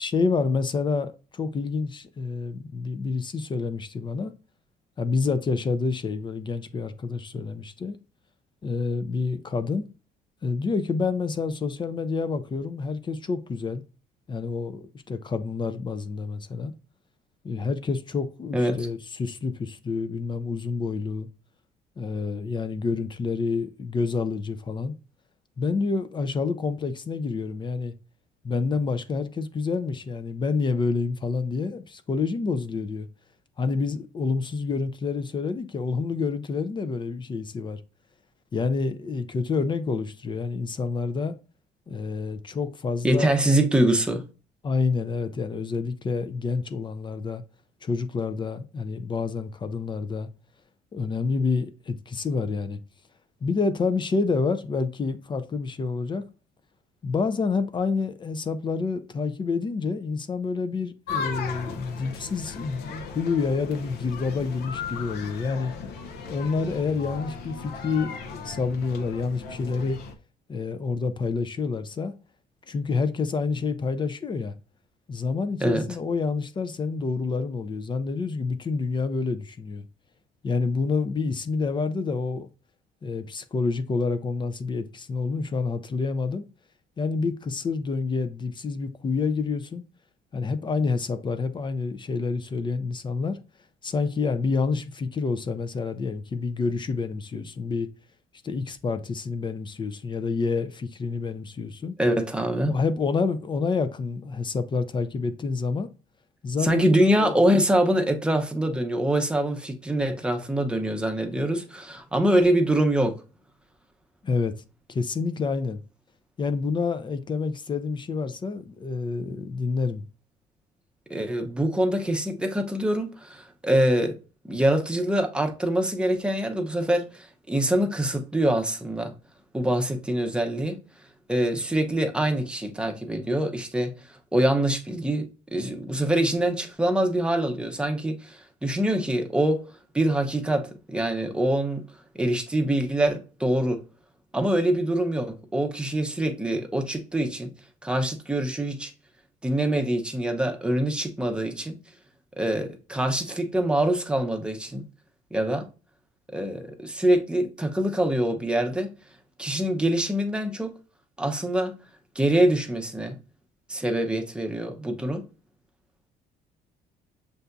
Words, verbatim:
Şey var mesela, çok ilginç, e, bir- birisi söylemişti bana. Ya bizzat yaşadığı şey, böyle genç bir arkadaş söylemişti. E, bir kadın. E, diyor ki ben mesela sosyal medyaya bakıyorum. Herkes çok güzel. Yani o işte kadınlar bazında mesela. E, herkes çok Evet. işte süslü püslü, bilmem uzun boylu. e, Yani görüntüleri göz alıcı falan. Ben diyor aşağılık kompleksine giriyorum. Yani benden başka herkes güzelmiş, yani ben niye böyleyim falan diye psikolojim bozuluyor diyor. Hani biz olumsuz görüntüleri söyledik ya, olumlu görüntülerin de böyle bir şeysi var. Yani e, kötü örnek oluşturuyor. Yani insanlarda e, çok fazla, Yetersizlik duygusu. aynen evet, yani özellikle genç olanlarda, çocuklarda, yani bazen kadınlarda önemli bir etkisi var yani. Bir de tabii şey de var, belki farklı bir şey olacak. Bazen hep aynı hesapları takip edince insan böyle bir e, dipsiz kuyuya ya da bir girdaba girmiş gibi oluyor. Yani onlar eğer yanlış bir fikri savunuyorlar, yanlış bir şeyleri e, orada paylaşıyorlarsa, çünkü herkes aynı şeyi paylaşıyor ya, zaman içerisinde Evet. o yanlışlar senin doğruların oluyor. Zannediyorsun ki bütün dünya böyle düşünüyor. Yani bunun bir ismi de vardı da, o e, psikolojik olarak onun nasıl bir etkisini olduğunu şu an hatırlayamadım. Yani bir kısır döngüye, dipsiz bir kuyuya giriyorsun. Yani hep aynı hesaplar, hep aynı şeyleri söyleyen insanlar, sanki yani bir yanlış bir fikir olsa, mesela diyelim ki bir görüşü benimsiyorsun, bir işte X partisini benimsiyorsun ya da Y fikrini benimsiyorsun. Evet abi. O hep ona ona yakın hesaplar takip ettiğin zaman Sanki zannediyorsun dünya ki o hesabın etrafında dönüyor. O hesabın fikrinin etrafında dönüyor zannediyoruz. Ama öyle bir durum yok. evet, kesinlikle aynen. Yani buna eklemek istediğim bir şey varsa e, dinlerim. Ee, bu konuda kesinlikle katılıyorum. Ee, Yaratıcılığı arttırması gereken yer de bu sefer insanı kısıtlıyor aslında. Bu bahsettiğin özelliği. Ee, sürekli aynı kişiyi takip ediyor. İşte o yanlış bilgi e, bu sefer işinden çıkılamaz bir hal alıyor. Sanki düşünüyor ki o bir hakikat, yani onun eriştiği bilgiler doğru. Ama öyle bir durum yok. O kişiye sürekli o çıktığı için, karşıt görüşü hiç dinlemediği için ya da önüne çıkmadığı için, e, karşıt fikre maruz kalmadığı için ya da e, sürekli takılı kalıyor o bir yerde. Kişinin gelişiminden çok aslında geriye düşmesine sebebiyet veriyor bu durum.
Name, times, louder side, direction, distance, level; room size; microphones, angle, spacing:
voice 1, 0.0-4.3 5.0-8.0 8.6-9.9 10.4-13.8 14.3-16.7 17.4-21.3 22.0-24.9 25.6-27.9 28.4-33.1 33.6-37.8 38.5-41.3 41.9-43.6 44.6-47.4 47.8-50.3 50.9-52.8 53.4-56.2 57.0-65.7 66.3-68.1 68.4-70.0 70.5-72.1 72.7-74.6 75.1-79.9 80.4-82.5 83.0-86.4 87.0-89.8 90.3-93.4 93.8-97.9 98.4-101.9 102.7-105.9 106.4-107.5 114.2-114.5 114.9-115.8 116.4-120.0, left 4 dB, 30° left, 0.4 m, -28 dB
voice 2, 18.5-18.9 43.0-44.2 75.6-75.8 102.0-102.7 106.6-113.1 121.1-124.1 124.5-129.1 129.5-130.8 131.3-133.9 134.3-139.6 139.9-141.8 142.2-143.8 144.3-147.5 147.8-148.9 149.4-151.8 152.4-154.8 155.3-155.7 156.3-158.9 159.4-160.7 161.2-161.7 162.2-163.2 163.7-165.2, right 1 dB, 5° right, 0.7 m, -24 dB
sound 1, 61.1-70.1, left 5 dB, 75° left, 0.7 m, -37 dB
6.7 x 2.6 x 2.2 m
cardioid pair, 110°, 17 cm